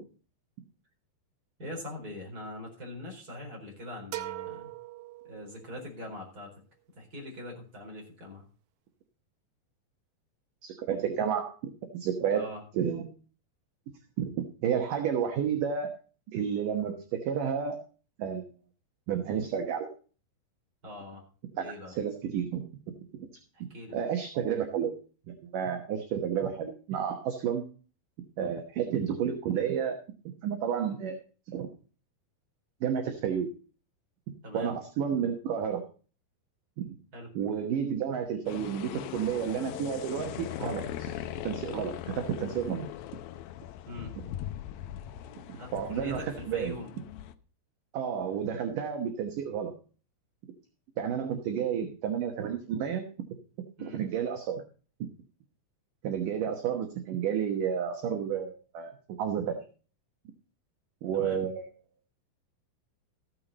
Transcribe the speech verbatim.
ايه يا صاحبي، احنا ما اتكلمناش صحيح قبل كده عن آه، آه، ذكريات الجامعة بتاعتك. تحكي لي كده كنت عامل ايه في الجامعة؟ ذكريات الجامعة. ذكريات. اه. هي الحاجة الوحيدة اللي لما بفتكرها آه، ببقى نفسي ارجع لها. اه، ليه بقى؟ سنة كتير. احكي لي. آه، عشت تجربة حلوة. يعني ما عشت تجربة حلوة. أنا أصلا آه، حتة دخول الكلية. أنا طبعا آه، جامعة الفيوم، وأنا تمام. أصلا من القاهرة. حلو. وجيت جامعة الفيوم، جيت الكلية اللي أنا فيها دلوقتي غلط. تنسيق غلط، كتبت التنسيق غلط. امم خدت فعقبال ما كليتك في خدت بالي. الفيوم. اه ودخلتها بالتنسيق غلط. يعني انا كنت جايب ثمانية وثمانين في المية، امم كانت جايه لي اثار. كانت جايه لي اثار، بس كان جالي اثار آه، في محافظه ثانيه. تمام.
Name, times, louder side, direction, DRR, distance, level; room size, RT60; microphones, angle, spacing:
voice 1, 1.6-4.7 5.2-6.5 7.0-8.4 12.3-12.6 20.8-21.2 21.5-21.9 23.5-23.9 34.4-34.7 37.1-37.3 43.9-44.1 45.5-46.9 53.8-54.0 61.1-61.4, left 1 dB, 20° right, 0 dB, 4.3 m, -42 dB
sound 1, 4.1-5.9, right 17 dB, 90° right, 3.0 m, -40 dB
voice 2, 10.6-11.5 11.9-12.4 12.7-13.1 14.2-14.3 14.6-15.9 16.3-17.8 18.2-18.4 19.1-19.9 21.6-22.6 23.1-23.3 23.9-24.9 25.3-27.6 28.4-29.9 30.4-31.2 31.5-31.7 32.8-33.5 34.5-35.8 36.8-37.0 37.3-41.1 41.4-42.9 45.5-46.7 47.9-49.7 51.0-53.0 53.8-54.6 55.0-55.1 56.0-59.6 61.0-61.7, right 8 dB, 65° right, 4 dB, 2.5 m, -31 dB
sound 2, 38.5-47.3, left 11 dB, 75° left, 2.3 m, -40 dB
14.0 x 9.1 x 4.1 m, 0.38 s
omnidirectional pair, 4.7 m